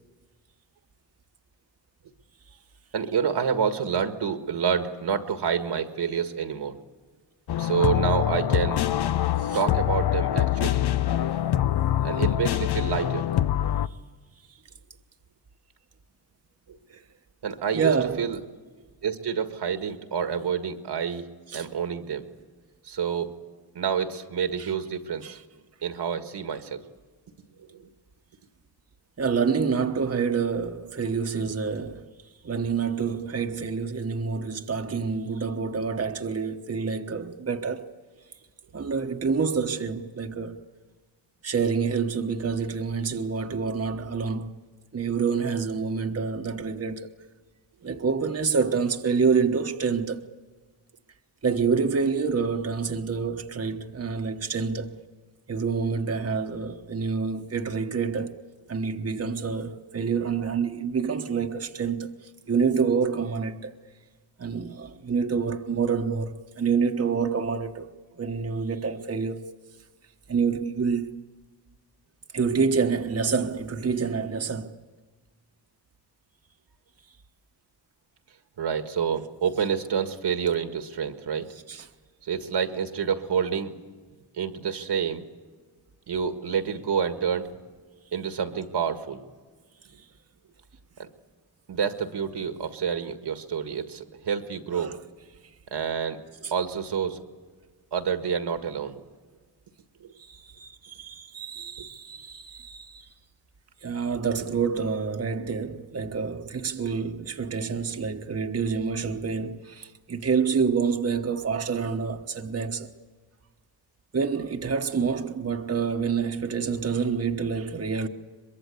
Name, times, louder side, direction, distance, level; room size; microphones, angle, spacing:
voice 1, 2.9-6.8 7.6-8.9 9.5-10.8 12.0-13.2 16.7-16.8 17.4-17.9 18.2-18.4 19.0-22.3 22.8-23.3 23.8-25.4 25.8-26.8 27.7-27.8 78.6-81.5 82.2-83.7 84.4-85.3 86.1-87.5 88.1-89.2 91.0-91.1 91.7-94.9 95.7-96.2 96.5-97.2 97.9-99.0 100.0-100.1, right 7 dB, 70° right, 1.8 m, -28 dB
sound 1, 7.5-13.9, left 12 dB, 65° left, 0.7 m, -24 dB
voice 2, 17.7-18.3 21.5-21.6 24.6-24.7 25.2-25.4 29.2-32.1 32.4-37.9 38.7-40.6 41.4-44.6 44.9-47.1 47.8-50.3 51.4-55.0 55.5-58.4 58.7-63.7 64.4-67.9 68.2-69.4 70.3-71.2 72.3-74.8 81.7-81.9 94.7-95.0 96.4-96.5 100.2-103.1 103.8-113.0 114.1-118.1, right 5 dB, 35° right, 1.2 m, -27 dB
23.5 x 22.0 x 8.3 m
cardioid pair, 75°, 42 cm